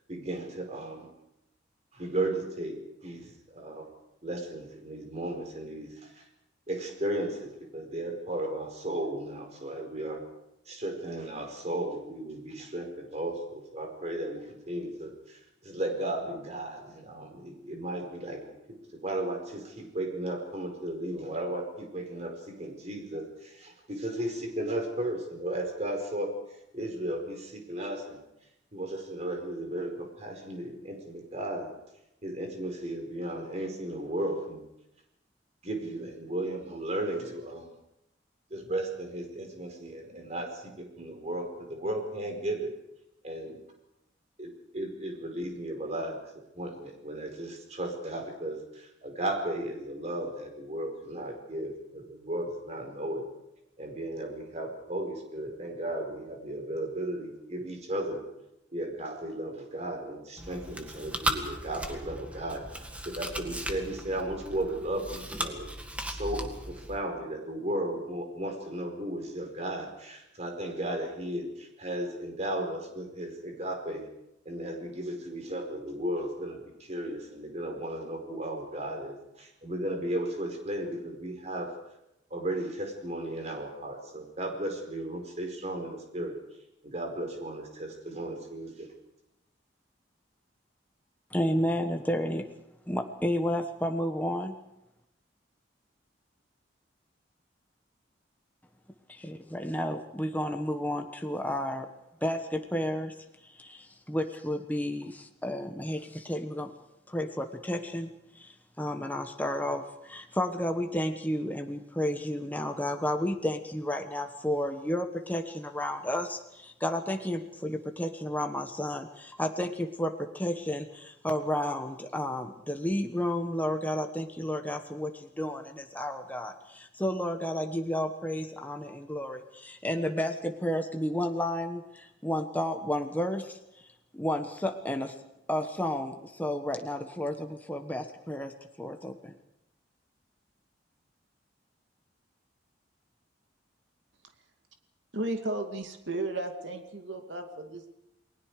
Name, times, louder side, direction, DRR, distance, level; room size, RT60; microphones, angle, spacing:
voice 1, 0.1-1.1 1.9-2.8 3.0-3.9 4.2-6.2 6.7-10.2 10.7-18.5 18.9-26.3 26.7-28.2 28.7-31.7 32.2-34.6 35.6-37.7 38.5-42.7 43.2-43.6 44.4-46.2 46.6-53.3 53.8-58.2 58.7-65.7 66.0-74.0 74.4-81.7 82.3-86.4 86.8-88.9, right 1 dB, 35° right, 3 dB, 4.9 m, -35 dB
Chewing mastication, 60.4-67.0, equal, 5° right, 1.9 m, -37 dB
voice 2, 91.3-92.5 92.9-94.6 99.1-101.9 102.2-103.1 103.5-106.7 107.1-133.6 134.1-135.1 135.5-139.3, left 1 dB, 10° left, 5 dB, 1.3 m, -32 dB
voice 3, 145.1-148.0, right 2 dB, 80° right, 5 dB, 2.4 m, -34 dB
29.5 x 20.5 x 5.0 m, 0.86 s
head